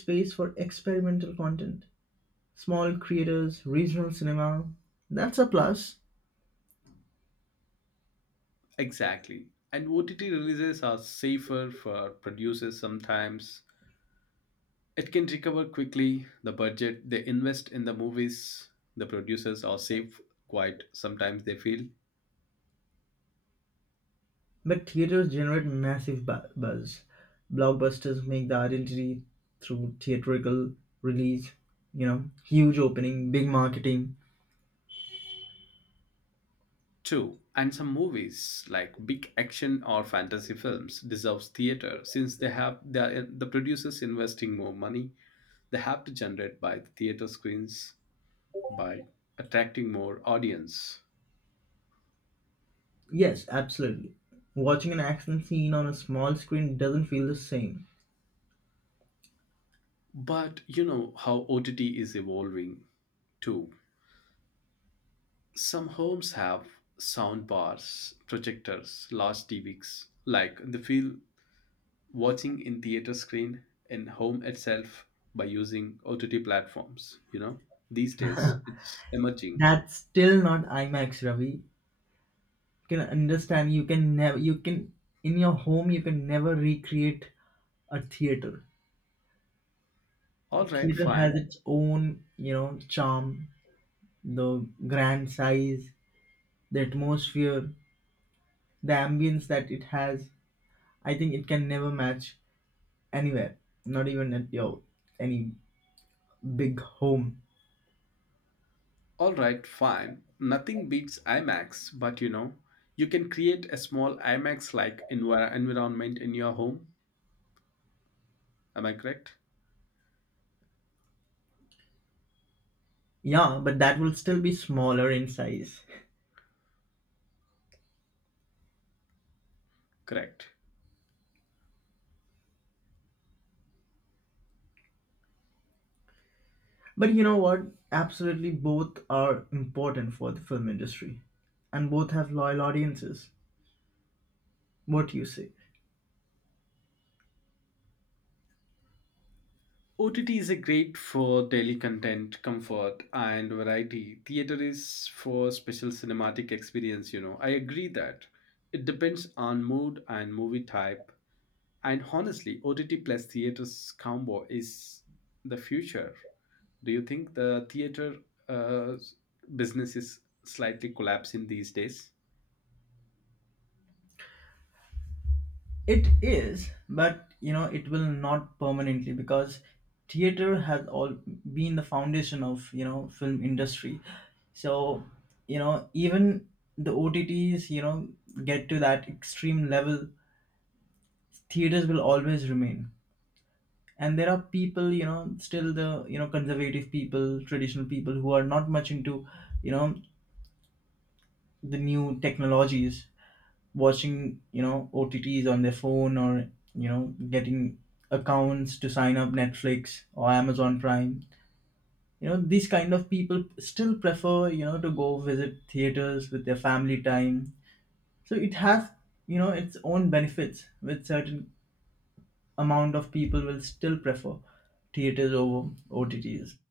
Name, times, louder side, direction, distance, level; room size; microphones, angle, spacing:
voice 1, 0.0-1.8 2.7-4.7 5.1-5.9 24.6-27.0 27.5-29.2 29.6-30.7 31.0-31.5 31.9-34.1 34.9-35.6 48.5-48.8 53.1-54.0 54.6-57.7 78.2-79.1 79.6-81.6 82.9-84.9 85.2-87.2 87.9-88.6 90.8-93.5 94.2-95.8 96.7-97.7 98.8-100.2 101.0-102.3 103.1-103.5 103.9-104.8 105.2-105.5 106.4-107.3 123.2-126.0 137.0-141.1 141.7-143.2 144.9-145.5 174.2-174.3 175.9-179.6 180.1-184.3 184.6-185.0 185.5-186.4 186.8-190.1 191.5-192.9 194.0-200.0 201.6-203.0 203.7-206.5 206.7-207.7 208.1-211.2 212.2-217.5 218.3-218.9 219.3-221.4 222.6-224.4 224.9-226.5, right 1 dB, 10° right, 0.4 m, -27 dB
voice 2, 8.8-9.4 9.7-13.6 15.0-18.7 19.0-20.1 20.5-21.9 37.0-45.1 45.7-47.9 48.6-49.0 49.4-51.0 60.1-62.8 63.4-63.7 65.6-66.7 67.0-71.2 72.1-73.6 73.9-75.0 75.3-77.6 77.9-78.5 79.1-79.6 90.5-91.3 109.2-112.5 113.0-116.8 118.8-119.2 130.1-130.5 150.0-158.2 158.7-161.0 161.8-165.0 165.4-166.2 166.8-168.2 168.5-169.1 169.5-170.2 170.5-172.0, left 5 dB, 80° left, 0.4 m, -31 dB
2.4 x 2.2 x 2.7 m
head